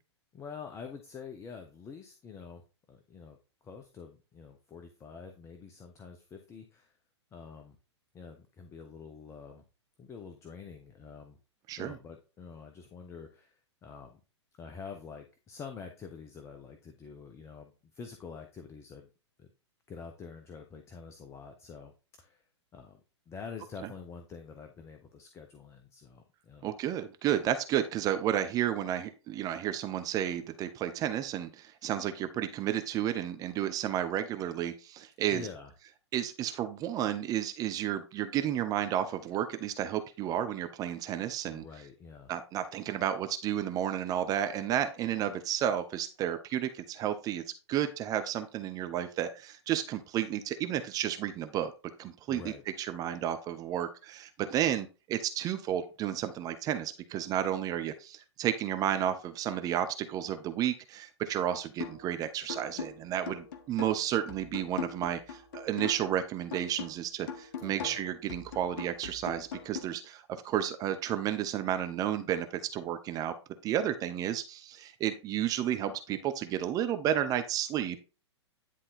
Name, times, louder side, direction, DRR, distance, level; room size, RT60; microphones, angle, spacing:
voice 1, 0.3-2.6 2.9-3.4 3.6-7.0 7.3-7.8 8.1-9.6 10.0-11.4 11.8-14.2 14.6-19.1 19.4-19.5 19.9-22.4 22.7-23.0 23.3-26.7 35.3-35.7 36.4-36.5 41.4-42.3 52.3-52.6 67.6-68.0, left 5 dB, 20° left, 5 dB, 0.9 m, -47 dB
voice 2, 26.6-35.5 36.1-41.6 42.3-47.4 47.7-51.7 52.0-73.3 73.6-78.0, right 10 dB, 25° right, 9 dB, 0.6 m, -32 dB
sound 1, 61.8-62.1 62.5-66.2 66.5-69.8, left 6 dB, 45° left, 1.3 m, -41 dB
10.0 x 3.7 x 4.1 m, 0.32 s
figure-of-eight pair, 110°, 15 cm